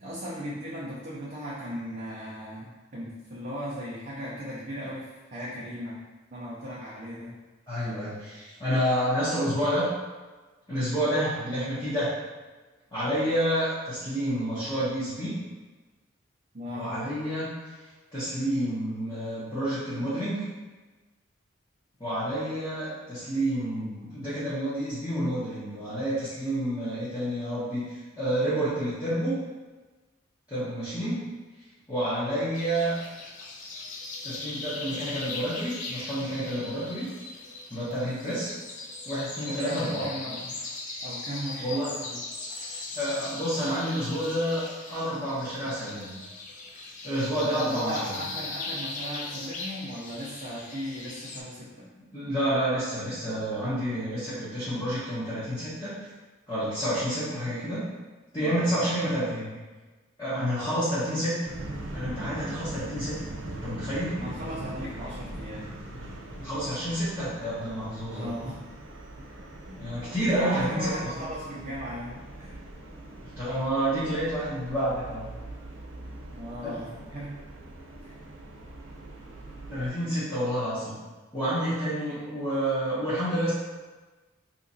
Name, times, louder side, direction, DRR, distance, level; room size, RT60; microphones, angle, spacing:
voice 1, 0.0-6.0 6.3-7.3 11.4-11.8 16.5-17.0 32.0-32.4 39.5-40.5 41.0-42.2 42.5-42.8 47.4-51.9 58.4-59.1 60.3-60.7 64.1-65.7 68.1-68.6 69.7-69.8 70.3-72.6 76.3-77.3 78.0-78.1, equal, 40° right, -7 dB, 0.6 m, -37 dB
voice 2, 7.7-9.9 10.7-12.1 12.9-15.4 16.7-17.5 18.1-20.4 22.0-27.8 28.2-29.4 30.5-31.2 31.9-33.0 34.2-37.0 37.7-38.5 39.1-40.1 41.6-41.9 42.9-46.1 47.0-48.2 52.1-56.1 56.5-57.8 58.3-59.5 60.2-61.5 61.9-63.2 63.6-64.2 66.4-68.3 69.8-71.2 73.2-75.3 79.7-80.9 81.3-83.5, equal, 20° left, -14 dB, 0.9 m, -29 dB
sound 1, 32.5-51.4, left 3 dB, 40° left, 0.4 m, -39 dB
sound 2, 61.4-79.9, right 1 dB, 75° right, 0.7 m, -41 dB
2.8 x 2.5 x 3.9 m, 1.3 s
head